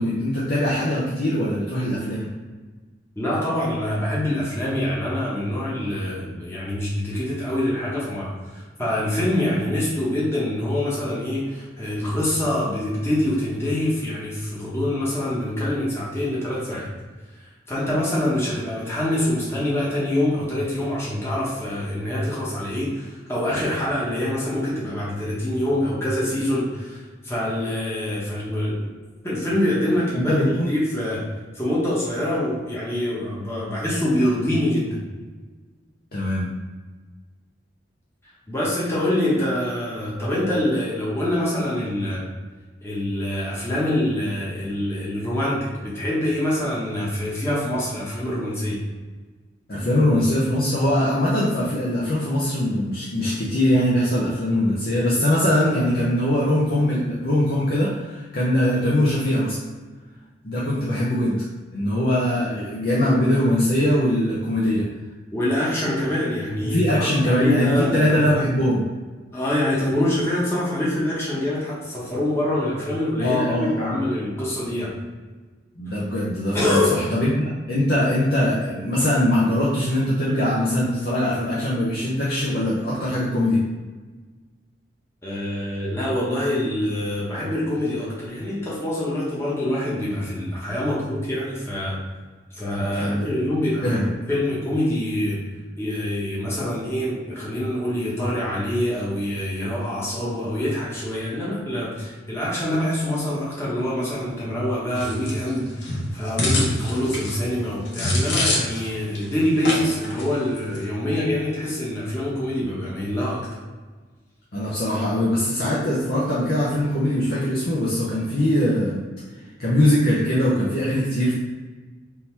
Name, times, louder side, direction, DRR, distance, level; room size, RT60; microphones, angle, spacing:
voice 1, 0.0-2.3 30.1-30.7 36.1-36.5 49.7-59.6 60.4-61.4 61.7-64.9 66.6-68.9 73.2-74.0 75.8-83.6 92.7-93.3 93.8-94.1 114.5-119.0 119.3-121.3, left 1 dB, 55° left, -7 dB, 0.8 m, -22 dB
voice 2, 3.2-16.9 17.4-28.9 29.2-31.2 31.5-35.0 38.5-42.2 42.8-48.8 65.3-68.2 69.3-74.9 76.5-77.1 85.2-92.0 92.5-94.0 94.3-95.4 95.8-113.5, left 1 dB, 15° left, -7 dB, 1.1 m, -25 dB
sound 1, 105.0-108.9 109.2-109.3 109.6-110.2 110.5-110.8, left 1 dB, 80° left, 1.0 m, -25 dB
3.8 x 2.8 x 4.5 m, 1.3 s
head